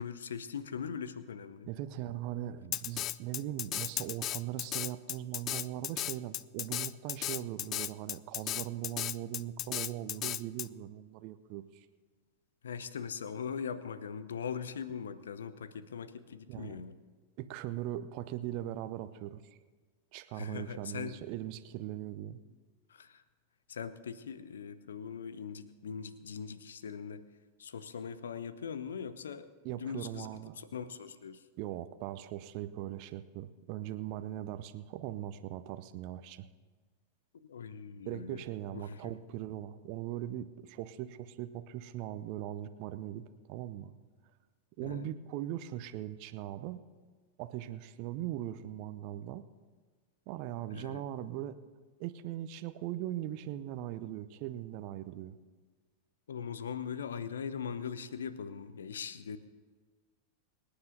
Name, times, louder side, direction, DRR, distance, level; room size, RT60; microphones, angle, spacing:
voice 1, 0.0-1.7 12.6-17.0 20.3-21.2 22.9-23.2 23.7-27.3 27.6-29.5 29.8-30.3 30.6-31.4 37.4-38.4 38.7-39.1 44.8-45.1 50.7-51.0 56.3-59.4, left 7 dB, 65° left, 14 dB, 0.8 m, -41 dB
voice 2, 1.7-11.9 16.5-16.8 17.4-19.4 20.1-22.4 29.6-30.6 31.6-36.5 38.1-43.2 43.5-43.9 44.8-46.8 47.4-49.4 50.3-51.6 52.0-55.4, right 12 dB, 45° right, 13 dB, 0.8 m, -40 dB
Drum kit, 2.7-10.7, left 13 dB, 35° left, 0.4 m, -35 dB
24.5 x 9.9 x 4.0 m, 1.4 s
figure-of-eight pair, 90°, 0 cm